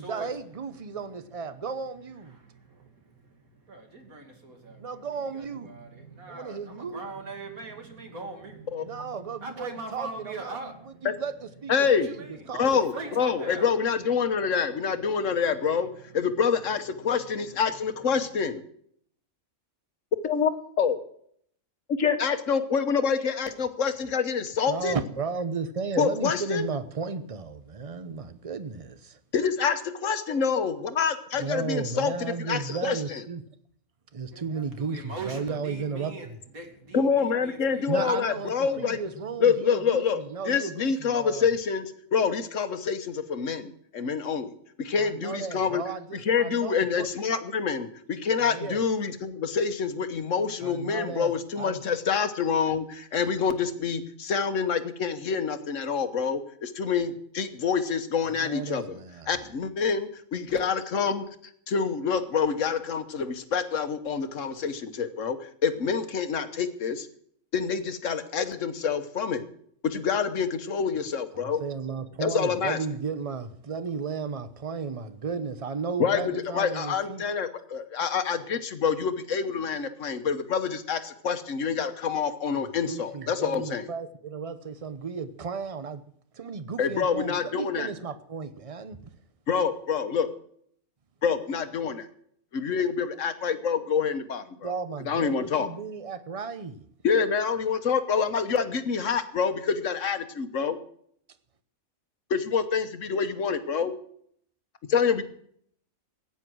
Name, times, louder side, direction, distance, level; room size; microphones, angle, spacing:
voice 1, 0.0-2.4 4.8-5.8 6.3-7.0 8.8-13.2 24.7-29.2 31.4-33.4 34.1-36.4 37.9-41.5 45.0-47.1 48.4-48.8 50.6-51.8 58.4-59.5 71.3-77.2 82.5-86.0 86.3-89.0 94.6-96.9, right 5 dB, 30° right, 0.7 m, -34 dB
voice 2, 2.3-3.2 3.7-5.1 5.3-9.0 9.4-11.1 12.0-13.7 34.3-36.3 36.5-38.1, right 3 dB, 80° right, 3.0 m, -41 dB
voice 3, 11.7-12.1 12.6-15.9 16.1-18.6 20.2-21.0 22.0-25.0 26.0-26.7 29.3-33.2 36.9-39.0 39.4-40.2 40.4-44.5 44.8-45.8 46.1-59.0 59.3-61.3 61.7-67.1 67.5-69.4 69.8-71.6 72.2-72.8 76.0-83.9 86.8-87.9 89.5-90.3 91.2-92.1 92.5-94.7 95.1-95.7 97.0-100.8 102.3-103.9 104.9-105.2, left 6 dB, 65° left, 1.4 m, -27 dB
16.0 x 9.7 x 6.2 m
omnidirectional pair, 1.5 m